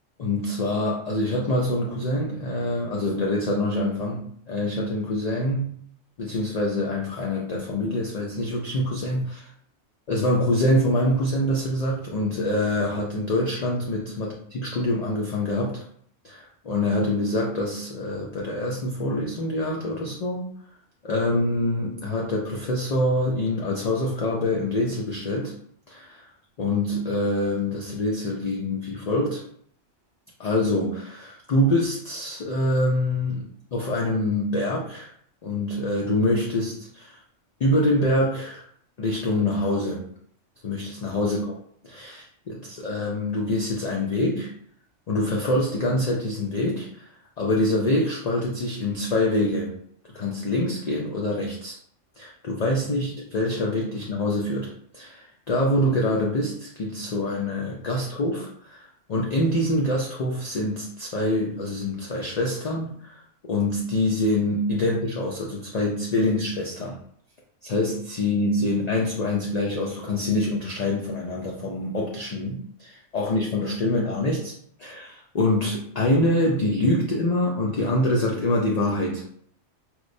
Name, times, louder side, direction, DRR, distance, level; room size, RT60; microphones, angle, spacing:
voice 1, 0.2-5.8 6.2-9.5 10.1-15.8 16.2-20.5 21.0-25.5 25.9-26.3 26.6-29.4 30.4-35.1 35.4-37.2 37.6-38.6 39.0-40.1 40.6-41.5 41.8-44.5 45.1-47.1 47.4-49.8 50.1-51.8 52.2-67.0 67.6-74.5 74.8-79.2, left 1 dB, 60° left, -2 dB, 0.4 m, -25 dB
4.6 x 2.0 x 2.6 m, 0.62 s
omnidirectional pair, 1.3 m